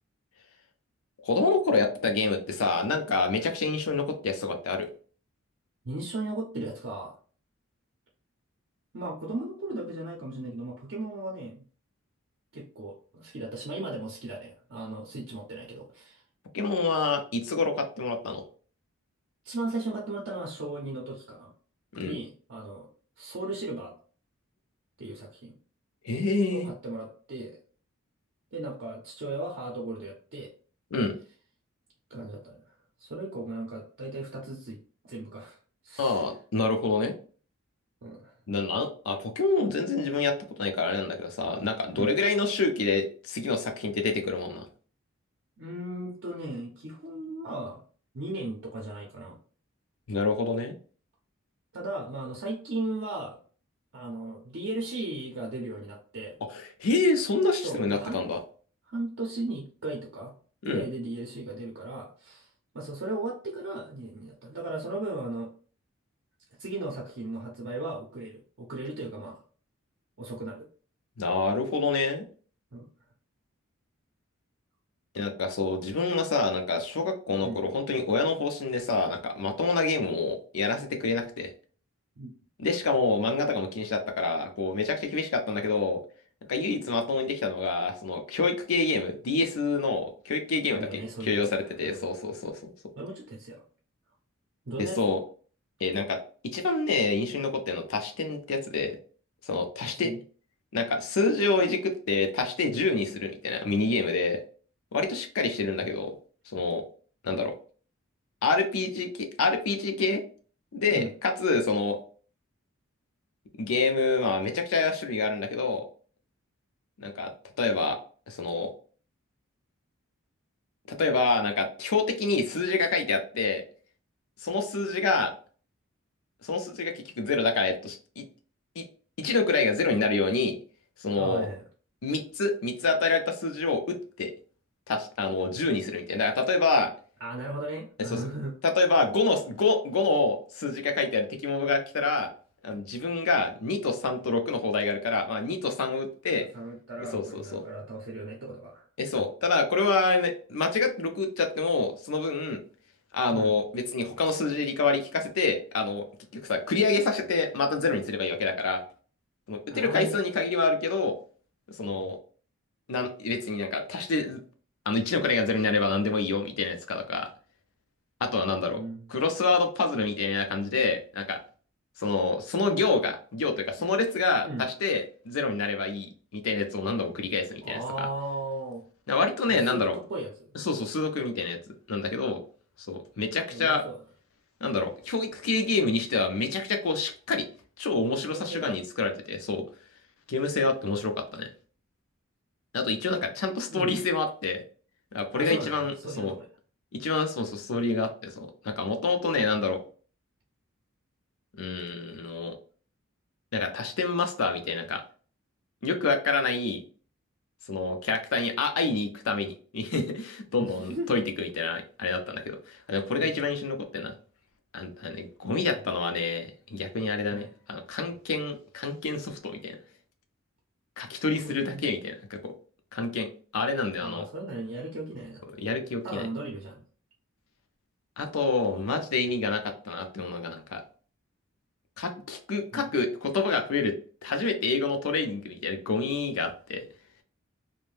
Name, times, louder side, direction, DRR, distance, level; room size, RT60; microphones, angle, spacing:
voice 1, 1.2-4.9 16.5-18.4 21.9-22.2 26.0-26.7 30.9-31.1 36.0-37.1 38.5-44.7 50.1-50.7 56.4-58.4 60.6-60.8 71.2-72.2 75.1-81.5 82.6-86.0 86.5-92.7 94.8-95.2 95.8-99.0 99.5-100.1 100.7-104.4 104.9-106.1 106.5-106.8 107.2-107.5 108.4-110.2 110.7-112.0 113.6-115.9 117.0-117.3 117.6-118.0 118.3-118.7 120.9-123.6 124.4-125.3 126.4-128.2 128.8-128.9 129.2-130.6 131.0-131.5 132.0-134.3 134.9-136.9 138.1-138.2 138.6-142.3 142.6-146.5 147.1-147.6 149.0-152.6 153.1-156.0 156.3-158.8 159.5-161.1 161.8-162.2 162.9-164.4 164.9-167.3 168.2-168.8 169.1-171.4 172.0-178.1 179.1-179.9 180.5-181.6 181.9-182.4 182.9-183.8 184.6-187.5 187.8-189.6 190.3-191.5 192.7-194.6 195.1-196.3 197.0-199.8 201.6-202.5 203.5-205.0 205.8-206.8 207.7-214.1 214.7-219.8 221.0-222.4 222.9-223.3 223.5-224.2 225.6-226.2 228.2-230.8 232.0-233.9 234.2-236.9, left 4 dB, 90° left, 6 dB, 0.5 m, -27 dB
voice 2, 5.8-7.2 8.9-11.6 12.5-16.2 19.4-21.5 22.0-22.9 23.2-23.9 25.0-25.5 26.5-27.6 28.5-30.5 32.1-32.6 33.0-34.8 35.1-35.6 35.8-36.3 38.0-38.3 41.9-42.1 45.6-47.8 48.1-49.4 51.7-53.4 53.9-56.4 57.6-58.2 58.9-60.3 60.7-62.5 62.7-65.5 66.6-69.4 70.2-70.6 72.7-72.9 77.4-77.6 82.2-82.3 90.7-91.4 91.8-92.1 93.0-93.6 94.7-95.0 99.8-100.2 110.9-111.1 131.2-131.6 137.2-138.6 146.3-148.8 153.3-153.5 159.7-160.2 168.8-169.1 174.4-174.7 177.6-178.9 179.5-180.5 183.5-184.0 188.2-188.8 193.7-193.9 195.3-196.5 210.6-211.1 213.1-213.3 217.3-217.5 221.4-221.8 224.0-225.5 226.0-226.8 232.7-232.9, right 2 dB, 60° right, -1 dB, 0.5 m, -36 dB
2.5 x 2.1 x 3.2 m, 0.41 s
head